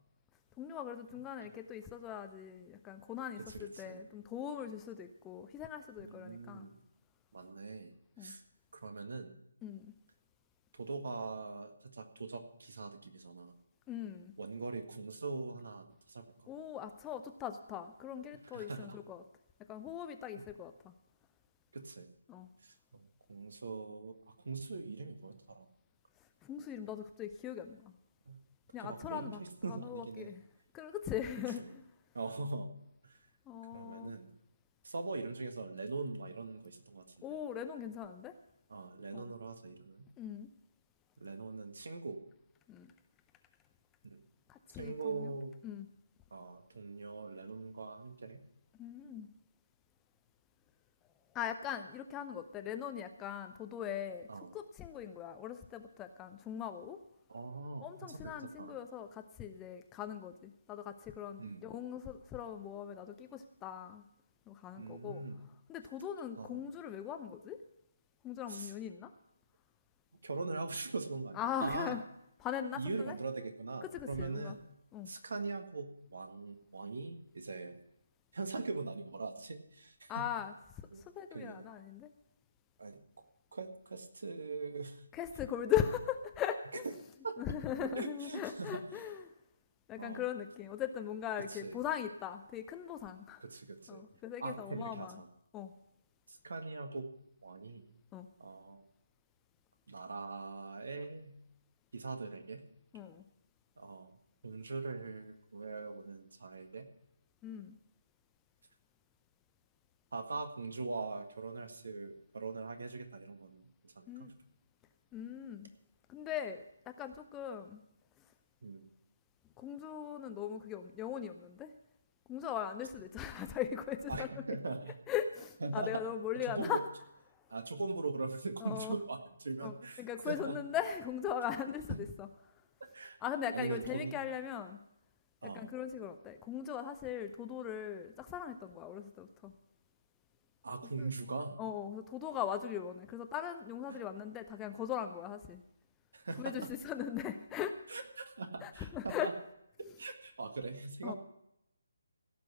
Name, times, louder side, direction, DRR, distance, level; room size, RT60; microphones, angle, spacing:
voice 1, 0.6-6.7 8.2-8.3 9.6-9.9 13.9-14.3 16.5-19.2 19.7-20.9 22.3-22.5 26.4-27.9 28.7-29.4 29.7-30.4 30.7-31.8 33.5-34.2 37.2-38.3 39.1-39.3 40.2-40.5 42.7-42.9 44.5-45.3 45.6-45.9 48.8-49.3 51.3-57.0 57.8-64.0 64.5-65.2 65.7-67.6 68.2-69.1 71.3-72.0 72.4-73.2 73.8-74.6 74.9-75.1 80.1-80.5 81.2-82.1 85.1-86.9 87.4-89.2 89.9-93.4 93.9-95.2 95.5-95.7 98.1-98.3 102.9-103.2 107.4-107.8 114.1-114.3 115.1-115.7 116.1-117.8 119.6-121.7 122.3-124.4 125.1-126.8 128.6-128.9 129.6-132.3 133.2-134.8 135.4-139.5 141.0-141.1 141.6-145.6 146.4-147.8 148.6-149.3 149.8-149.9 151.0-151.1, left 9 dB, 15° left, 8 dB, 0.6 m, -40 dB
voice 2, 3.4-4.1 6.0-6.8 7.3-7.9 8.2-8.4 8.7-9.3 10.7-13.5 14.4-16.3 18.5-19.0 20.3-20.4 21.7-22.1 22.6-24.2 24.4-25.7 28.3-28.4 28.8-30.3 31.6-31.7 32.1-32.7 33.0-33.2 33.7-34.3 34.8-37.0 38.7-40.1 41.2-42.2 44.1-44.2 44.7-45.6 46.3-48.4 54.3-54.5 57.3-58.7 61.4-61.6 64.8-65.5 66.4-66.6 68.5-68.7 70.2-72.0 72.7-74.6 75.1-77.8 78.3-80.3 80.9-81.0 81.3-81.6 82.8-83.0 83.5-85.0 87.2-87.4 87.9-88.8 89.9-90.2 91.5-91.8 93.4-94.0 94.4-95.3 96.3-97.1 97.4-97.8 98.4-98.8 99.9-101.4 101.9-102.6 103.8-104.1 104.4-106.9 110.1-114.3 118.6-118.9 124.1-124.9 125.6-126.1 126.5-126.8 127.5-130.6 131.9-132.0 132.9-133.2 133.5-134.2 135.4-135.7 140.6-141.6 143.9-144.0 146.1-146.7 147.9-149.3 150.0-151.2, right 3 dB, 55° right, 7 dB, 1.7 m, -41 dB
16.5 x 6.1 x 8.4 m, 0.80 s
figure-of-eight pair, 145°, 0 cm